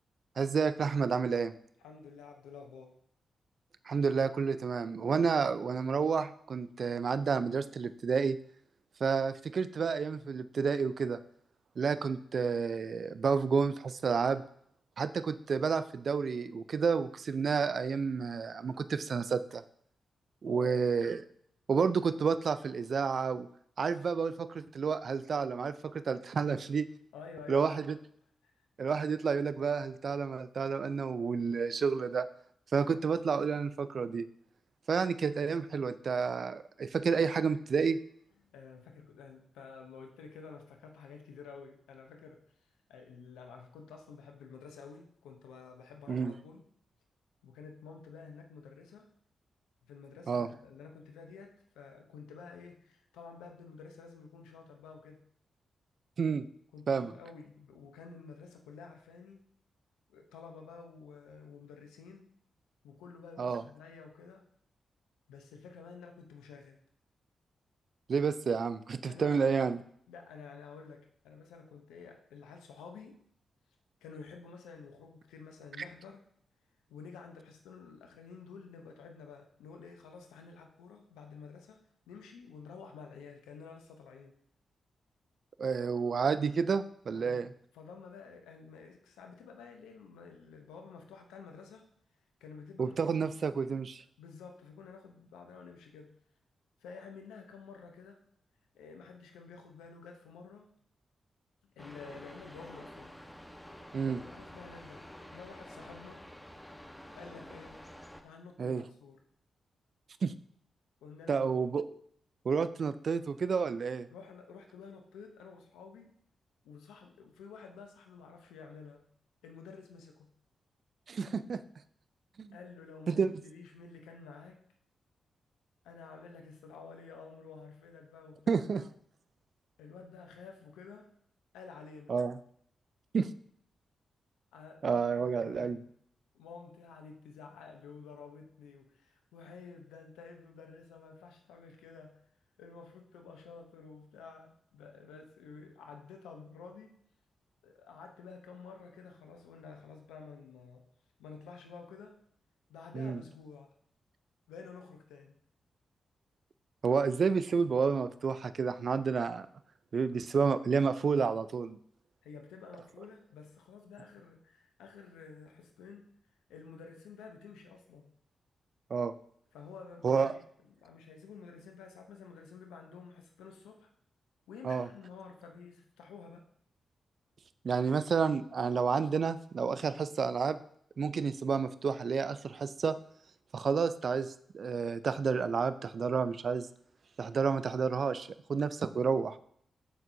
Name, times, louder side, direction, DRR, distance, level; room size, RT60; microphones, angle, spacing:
voice 1, 0.4-1.5 3.9-8.4 9.0-11.2 11.8-14.4 15.0-19.6 20.4-21.2 21.7-23.5 23.8-26.9 27.5-27.9 28.8-32.3 32.7-34.3 34.9-38.0 46.1-46.3 50.3-50.5 56.2-56.5 56.9-57.1 63.4-63.6 68.1-69.8 85.6-87.5 92.8-94.0 103.9-104.2 108.6-108.8 110.2-110.3 111.3-111.9 112.4-114.1 121.1-121.6 122.4-122.5 123.1-123.3 128.5-128.8 132.1-132.4 133.1-133.3 134.8-135.8 152.9-153.2 156.8-159.5 159.9-161.8 168.9-169.1 170.0-170.3 174.6-174.9 177.6-180.6 181.0-182.9 183.5-186.7 187.2-189.4, right 5 dB, 60° right, 13 dB, 0.4 m, -30 dB
voice 2, 1.8-2.9 20.5-20.8 27.1-28.0 28.4-28.7 38.5-42.4 42.9-46.6 47.4-49.1 49.8-55.2 56.7-59.5 60.1-62.3 62.8-64.4 65.3-66.8 69.1-69.6 70.1-73.2 74.0-76.2 76.9-81.8 82.1-84.3 87.1-87.5 87.7-91.9 92.4-93.6 94.2-96.1 96.8-98.2 98.7-100.7 101.8-103.2 104.1-106.2 107.1-107.8 108.2-109.2 111.0-111.5 114.1-116.1 116.6-119.0 119.4-120.3 122.5-124.6 125.8-128.6 129.8-131.1 131.5-132.2 134.5-135.9 136.3-142.2 142.6-147.0 147.6-150.9 151.2-152.2 152.7-153.7 154.5-155.4 162.2-166.1 166.5-168.1 169.5-170.4 170.7-173.9 174.5-176.4, left 5 dB, 85° left, 3 dB, 0.8 m, -51 dB
sound 1, 101.8-108.2, equal, 10° left, 1.1 m, -49 dB
12.5 x 4.4 x 2.7 m, 0.66 s
supercardioid pair, 40°, 0 cm